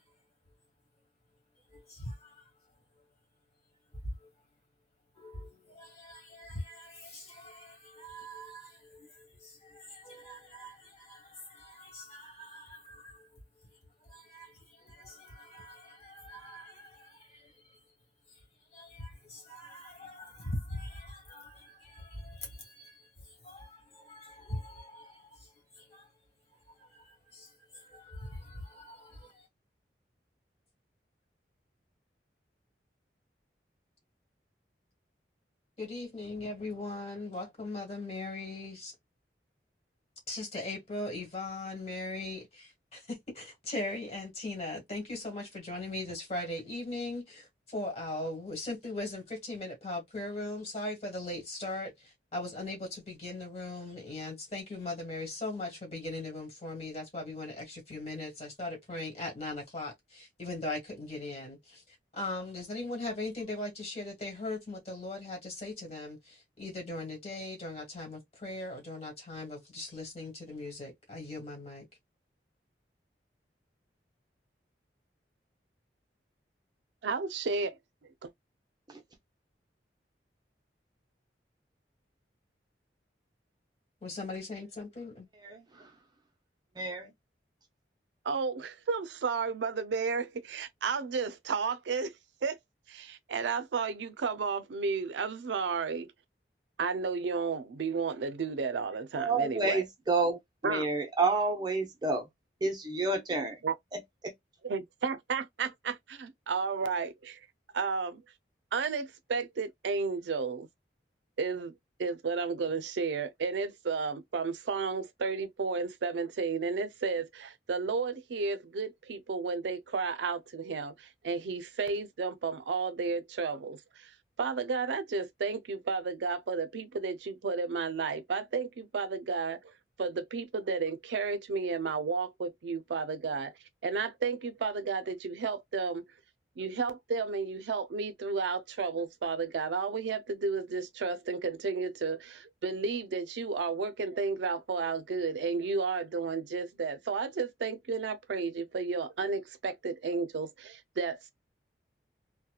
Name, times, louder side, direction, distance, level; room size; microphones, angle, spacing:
voice 1, 1.7-2.4 4.0-4.3 5.2-13.3 14.1-17.5 18.7-23.1 23.4-25.5 25.9-26.1 26.8-29.4 35.8-38.9 40.3-61.8 62.1-71.8 84.0-85.3, left 2 dB, 35° left, 1.5 m, -40 dB
voice 2, 77.0-77.8 78.2-78.3 88.2-92.2 92.4-92.6 92.9-96.1 96.8-99.8 100.6-100.9 103.6-103.7 104.6-107.4 107.7-108.2 108.7-110.7 111.4-111.7 112.0-124.1 124.4-129.7 130.0-133.5 133.8-136.0 136.6-151.3, right 4 dB, 85° right, 0.5 m, -32 dB
voice 3, 85.3-86.0 86.7-87.1 99.2-102.3 102.6-103.6 103.9-104.3, right 3 dB, 25° right, 0.6 m, -30 dB
2.8 x 2.1 x 2.3 m
head